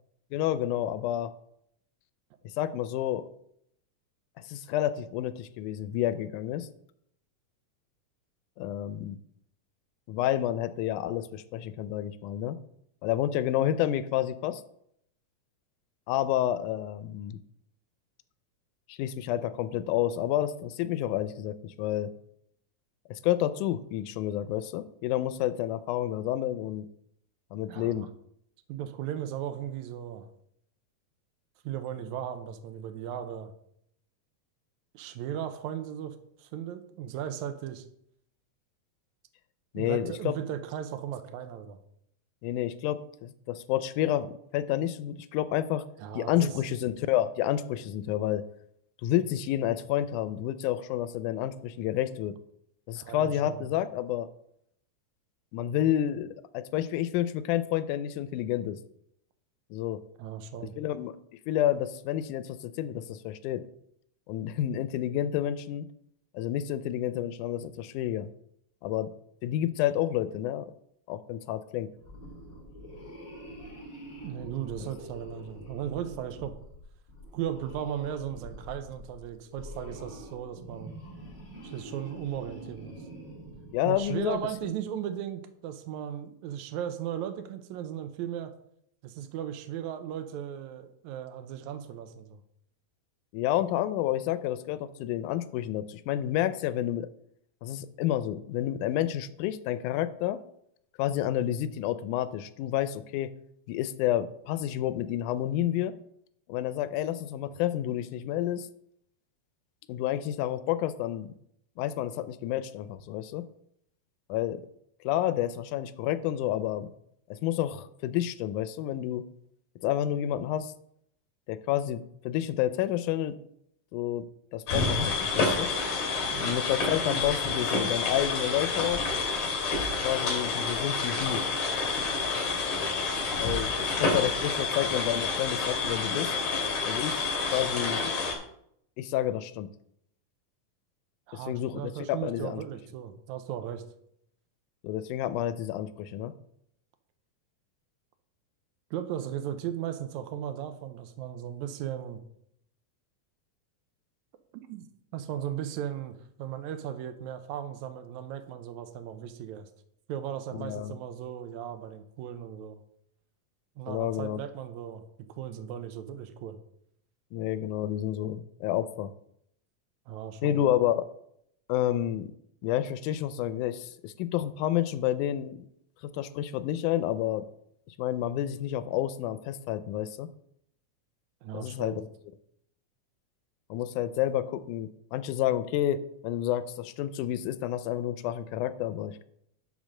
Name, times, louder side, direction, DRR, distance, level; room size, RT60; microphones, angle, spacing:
voice 1, 0.3-1.3 2.6-3.3 4.5-6.7 8.6-9.2 10.1-12.6 13.0-14.6 16.1-17.4 18.9-22.1 23.1-26.9 27.5-28.1 39.7-40.4 42.4-45.9 46.2-48.4 49.0-52.4 52.9-54.3 55.5-58.8 59.7-60.0 60.8-61.2 61.5-63.7 64.3-65.9 66.3-68.3 68.8-69.1 69.4-70.7 71.1-71.9 74.8-74.9 83.7-84.4 93.3-97.1 97.6-100.4 101.0-103.4 103.7-106.0 106.5-108.7 109.9-111.3 111.8-113.5 114.3-114.6 115.0-116.9 117.3-119.2 119.8-120.7 121.5-123.4 123.9-124.3 124.5-125.7 126.4-129.0 130.0-131.4 133.4-136.3 136.9-137.2 137.5-138.1 139.0-139.7 141.3-142.6 144.8-146.3 160.5-160.9 163.9-164.4 167.3-169.1 170.4-171.1 171.7-172.3 172.6-175.7 176.0-177.5 177.9-180.3 181.5-182.0 183.7-189.2, left 12 dB, 90° left, 14 dB, 2.1 m, -29 dB
voice 2, 27.7-28.1 28.7-30.3 31.6-33.5 34.9-37.9 39.7-41.8 46.0-46.5 53.0-53.7 60.2-60.7 74.2-76.5 77.3-80.9 81.6-83.0 83.9-88.5 89.0-92.4 126.3-126.9 141.3-143.8 148.9-152.2 154.6-154.9 155.1-159.7 160.1-162.8 163.8-165.0 165.3-166.6 170.1-170.8 181.4-182.0, right 10 dB, 80° right, 9 dB, 2.1 m, -37 dB
sound 1, 72.0-84.5, equal, 30° left, 2.6 m, -46 dB
sound 2, 124.7-138.3, left 4 dB, 60° left, 3.4 m, -29 dB
10.5 x 3.8 x 6.3 m, 0.72 s
omnidirectional pair, 3.5 m